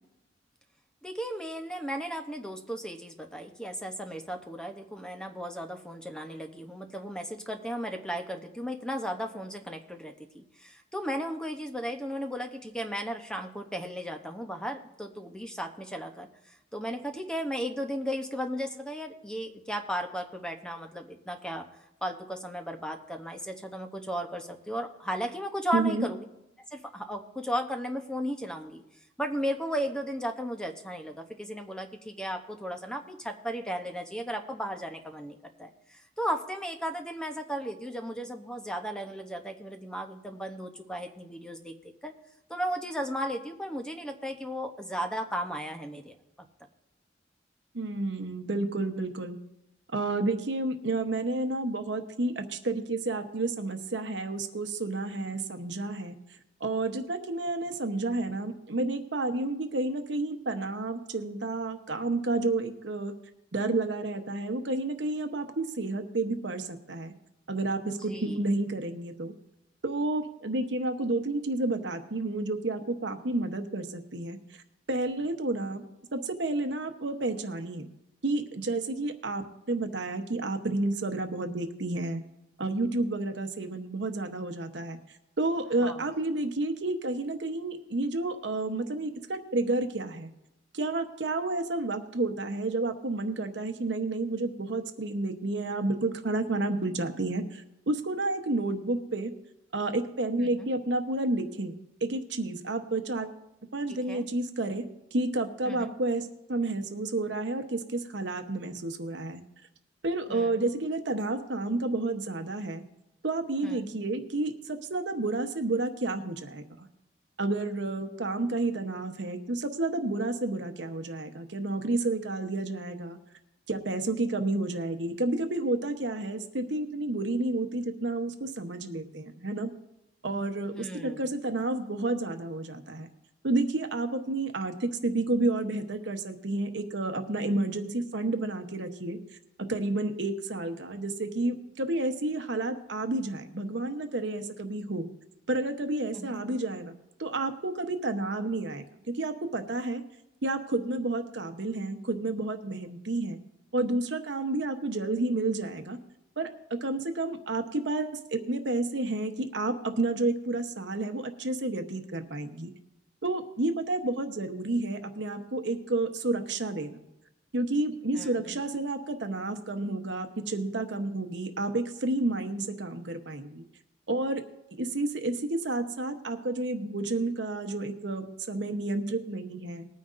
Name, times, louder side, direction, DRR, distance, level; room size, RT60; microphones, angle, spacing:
voice 1, 1.0-16.3 16.7-21.7 22.0-26.2 26.7-28.8 29.2-42.1 42.5-46.1 67.8-68.4 85.8-86.1 100.4-100.7 103.9-104.3 105.6-105.9 110.3-110.7 113.6-113.9 130.7-131.4 146.1-146.4 168.2-168.6, equal, 5° left, 5 dB, 0.8 m, -35 dB
voice 2, 25.7-26.1 47.7-49.4 49.9-56.2 56.6-63.1 63.5-67.1 67.5-69.3 69.8-74.4 74.9-75.9 76.1-77.9 78.2-82.2 82.6-85.0 85.4-90.3 90.7-99.3 99.7-103.3 103.7-109.4 110.0-112.8 113.2-116.9 117.4-123.2 123.7-129.7 130.2-133.1 133.4-139.2 139.6-145.1 145.5-150.0 150.4-153.4 153.7-156.0 156.4-156.5 156.8-162.7 163.2-167.1 167.5-173.7 174.1-174.4 174.8-179.9, right 2 dB, 70° right, 7 dB, 1.0 m, -30 dB
20.0 x 9.4 x 2.6 m, 0.88 s
head